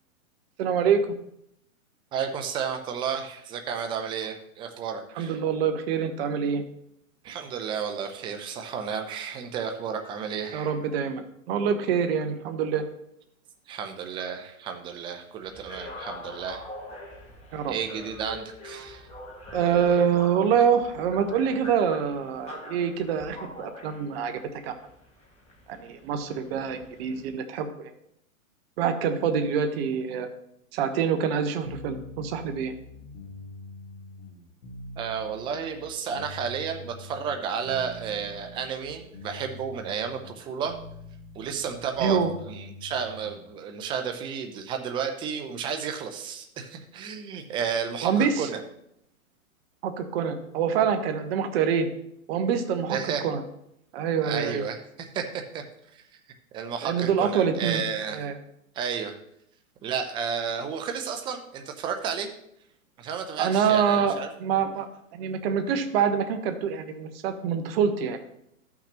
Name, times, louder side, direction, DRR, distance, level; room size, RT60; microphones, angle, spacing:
voice 1, 0.6-1.1 5.2-6.6 10.5-12.8 17.5-17.7 19.5-24.7 25.7-27.9 28.8-30.3 30.7-32.7 42.0-42.3 48.0-48.5 49.8-51.9 52.3-53.4 53.9-54.6 56.8-57.8 58.1-58.4 63.4-68.2, right 7 dB, 45° right, 8 dB, 1.0 m, -26 dB
voice 2, 2.1-5.4 7.2-10.8 13.7-16.6 17.7-19.1 35.0-40.7 41.4-42.2 42.5-48.6 52.9-53.2 54.2-55.6 55.9-56.0 56.5-58.2 58.7-59.2 59.8-62.3 63.0-64.3, right 7 dB, 10° right, 6 dB, 0.4 m, -32 dB
sound 1, 15.4-27.3, left 1 dB, 15° left, 1.8 m, -44 dB
sound 2, 31.6-43.5, left 1 dB, 65° left, 2.4 m, -44 dB
13.0 x 6.0 x 2.9 m, 0.75 s
hypercardioid pair, 135°, 41 cm